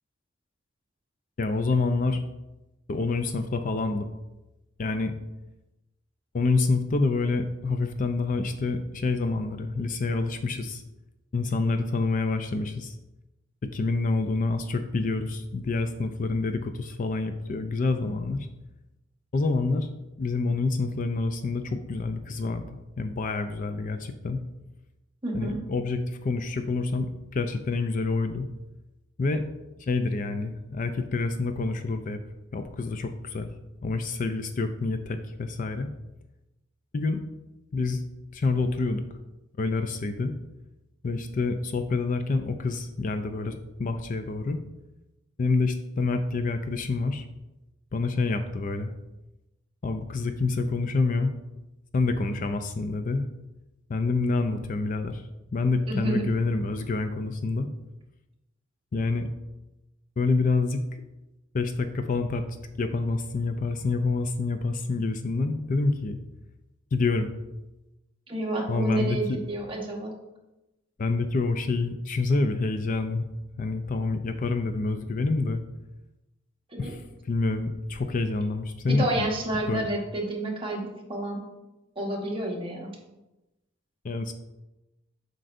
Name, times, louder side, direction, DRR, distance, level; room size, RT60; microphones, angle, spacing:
voice 1, 1.4-2.2 2.9-4.1 4.8-5.1 6.3-10.8 11.3-13.0 13.7-18.5 19.3-19.9 20.2-22.6 23.0-24.4 25.3-28.5 29.2-29.4 29.8-32.2 32.5-33.5 33.8-35.9 36.9-37.2 37.7-38.0 38.3-39.0 39.6-40.3 41.0-44.6 45.4-47.2 47.9-48.9 49.8-51.3 51.9-53.3 53.9-55.2 55.5-57.7 58.9-59.3 60.2-60.8 61.5-62.4 62.8-66.2 66.9-67.3 68.7-69.4 71.0-73.3 73.6-75.6 76.8-79.3 79.7-79.9 84.0-84.3, left 3 dB, 40° left, 8 dB, 0.4 m, -27 dB
voice 2, 25.2-25.6 55.9-56.3 68.3-70.1 76.7-76.9 78.9-80.8 81.1-81.4 82.0-82.9, right 1 dB, 25° right, 0 dB, 1.1 m, -29 dB
7.6 x 5.2 x 2.6 m, 0.98 s
head